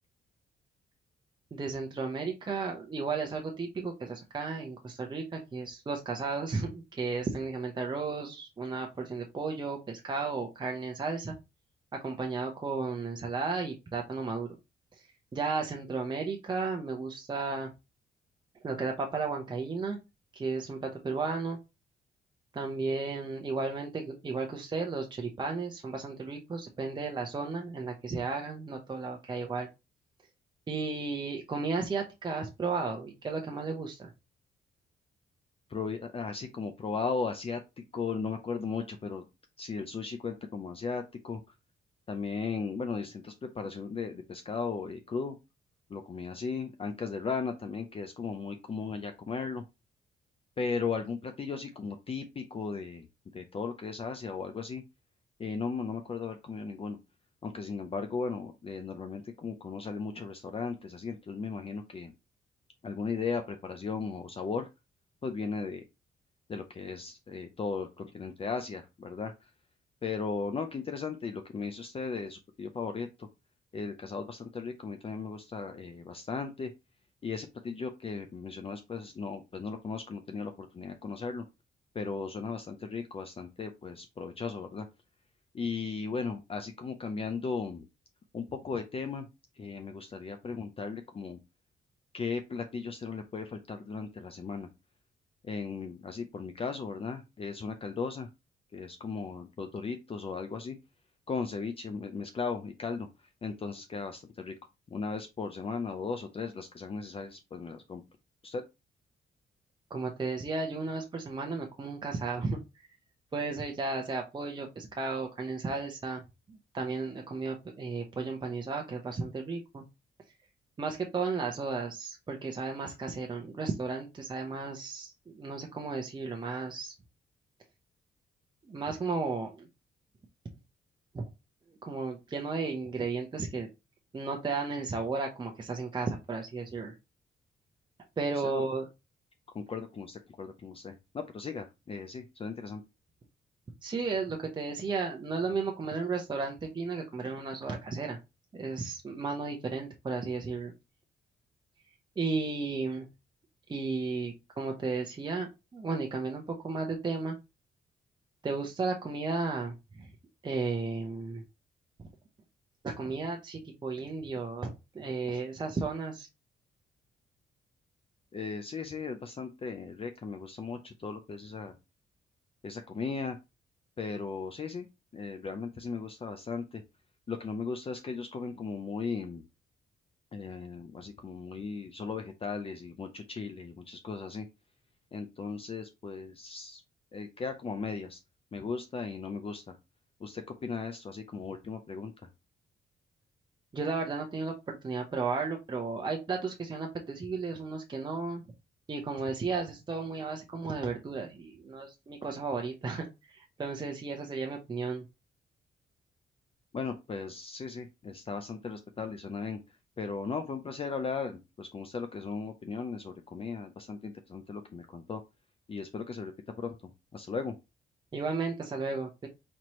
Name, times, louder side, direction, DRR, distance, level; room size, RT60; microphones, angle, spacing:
voice 1, 1.5-11.3 12.0-14.5 14.9-15.1 15.3-17.7 18.6-20.0 20.3-21.6 22.5-29.7 30.7-34.1 109.9-112.6 113.3-116.2 116.5-119.8 120.8-126.9 128.6-129.7 131.1-131.3 131.8-133.7 134.1-136.9 138.2-138.8 143.8-148.2 148.5-150.7 152.2-153.1 153.7-157.4 158.4-160.1 160.4-161.4 162.0-162.1 162.8-166.3 193.7-198.4 198.9-205.0 218.1-219.3, right 4 dB, 25° right, 2 dB, 0.7 m, -34 dB
voice 2, 35.7-39.3 39.6-41.5 42.1-45.4 45.9-49.6 50.6-53.1 53.3-54.8 55.4-57.0 57.4-62.1 62.8-64.7 65.2-65.8 66.5-69.5 70.0-73.3 73.7-76.7 77.2-81.4 81.9-84.9 85.5-87.8 88.3-89.3 89.6-91.4 92.1-94.7 95.4-98.3 98.7-100.8 101.3-104.5 104.9-108.0 108.4-108.6 138.3-138.6 139.5-142.8 168.3-171.8 172.6-173.4 174.0-174.9 175.1-176.8 177.3-179.4 180.3-184.5 185.1-186.8 187.1-188.2 188.5-189.8 190.2-192.1 206.7-215.2 215.7-216.3 216.6-217.5, left 5 dB, 35° left, 7 dB, 0.5 m, -36 dB
4.3 x 2.9 x 3.0 m, 0.25 s
cardioid pair, 105°, 17 cm